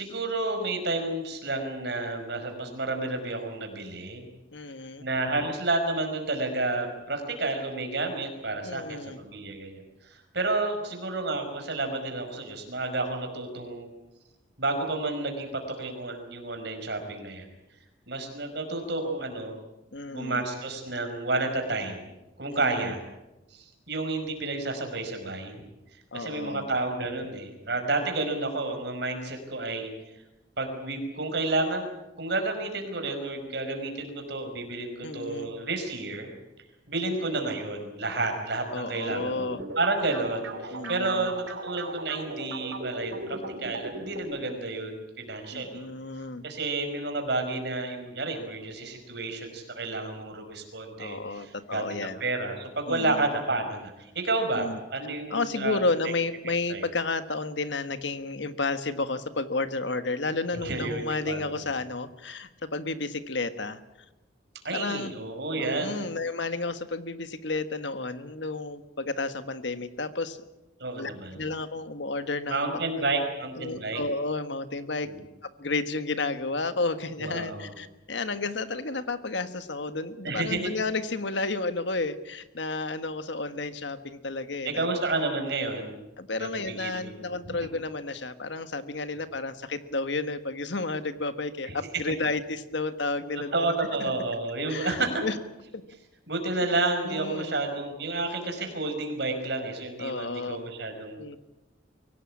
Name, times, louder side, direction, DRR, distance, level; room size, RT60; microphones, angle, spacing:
voice 1, 0.0-4.3 5.0-13.9 14.6-17.5 18.1-19.6 20.1-22.1 22.4-23.0 23.5-25.6 26.1-29.9 30.6-31.9 32.2-36.3 36.9-39.4 39.8-45.8 46.4-55.8 56.7-56.8 60.5-61.4 64.6-66.0 70.8-71.4 72.5-74.0 75.0-75.2 77.2-77.7 80.2-80.7 84.6-86.0 86.4-87.6 91.7-91.8 93.5-95.2 96.3-101.2, right 2 dB, 60° right, 5 dB, 5.3 m, -30 dB
voice 2, 4.5-5.1 8.6-9.2 19.9-20.5 22.5-22.9 26.1-26.7 35.0-35.5 38.7-39.6 40.7-41.3 45.5-46.4 51.0-52.2 52.9-53.2 54.5-54.8 55.3-63.8 64.7-65.1 65.6-70.4 71.0-72.6 73.6-75.1 75.4-84.9 86.2-93.7 94.0-94.2 94.7-95.3 95.7-95.8 97.0-97.5 98.4-98.7 100.0-100.6 101.2-101.4, left 3 dB, 70° left, 10 dB, 1.5 m, -32 dB
sound 1, 39.1-44.2, right 2 dB, 85° right, 3.0 m, -38 dB
23.5 x 18.0 x 8.8 m, 0.99 s
head